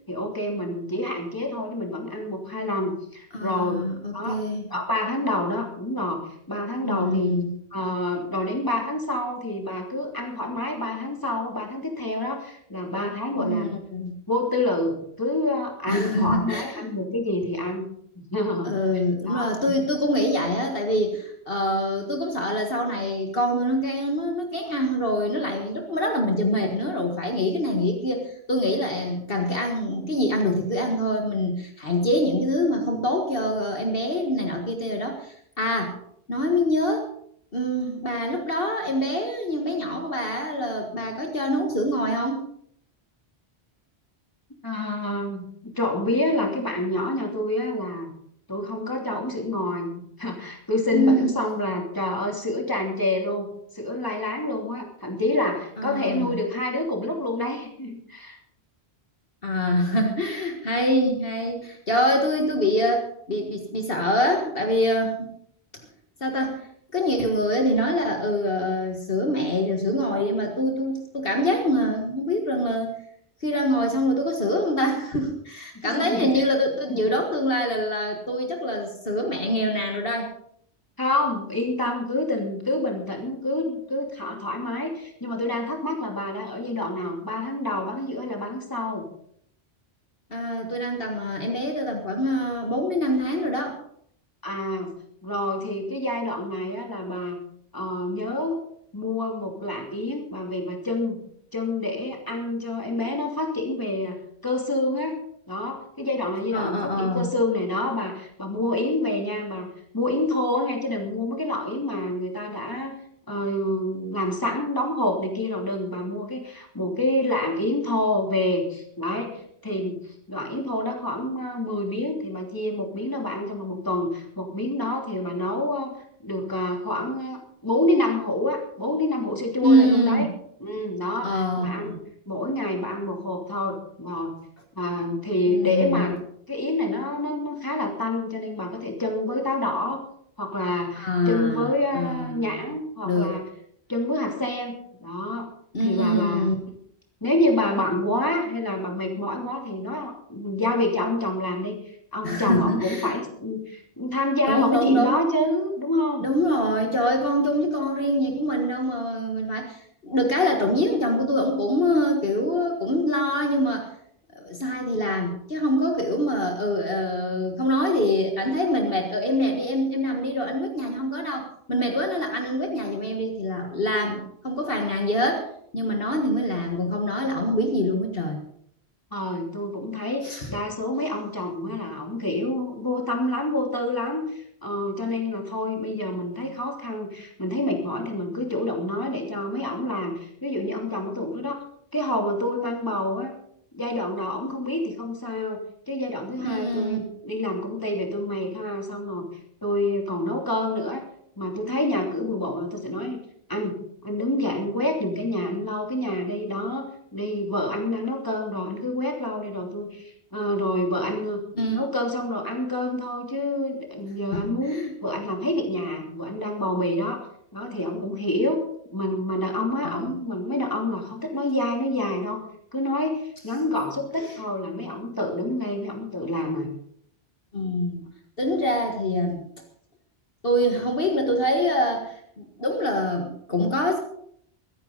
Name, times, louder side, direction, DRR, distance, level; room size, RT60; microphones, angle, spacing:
voice 1, 0.1-3.8 4.1-4.4 4.7-6.2 6.5-7.3 7.7-13.7 14.3-17.9 18.1-18.7 19.3-19.5 44.6-45.5 45.8-48.1 48.5-53.5 53.7-58.4 75.8-76.3 76.9-77.0 81.0-89.1 94.4-94.9 95.2-97.4 97.7-98.6 98.9-101.2 101.5-105.2 105.5-109.7 109.9-113.0 113.3-120.0 120.3-125.9 126.2-130.3 130.6-132.0 132.3-134.3 134.7-140.0 140.4-143.5 143.9-144.7 145.0-145.5 145.8-146.5 147.2-156.3 179.1-191.6 191.9-193.3 193.7-199.2 199.6-201.0 201.4-203.2 203.5-211.4 211.7-217.2 217.5-218.6 218.9-222.4 222.7-226.7, left 1 dB, 20° left, 0 dB, 3.1 m, -27 dB
voice 2, 3.3-4.7 6.8-7.5 13.3-14.2 15.9-16.9 18.6-36.0 36.3-37.1 37.5-42.4 50.9-51.3 55.8-56.4 59.4-65.3 66.2-72.9 73.4-80.3 90.3-93.8 106.5-107.3 129.6-130.3 131.2-132.0 135.4-136.0 141.0-141.7 141.9-142.6 143.0-143.4 145.7-146.5 152.2-153.2 154.5-155.2 156.2-163.9 164.3-178.4 180.2-180.5 196.4-197.0 211.6-211.8 214.3-214.9 219.8-220.1 224.2-224.3 227.5-228.1 228.4-229.4 230.4-234.0, equal, 60° left, 2 dB, 2.0 m, -25 dB
23.5 x 10.5 x 4.0 m, 0.67 s
omnidirectional pair, 1.1 m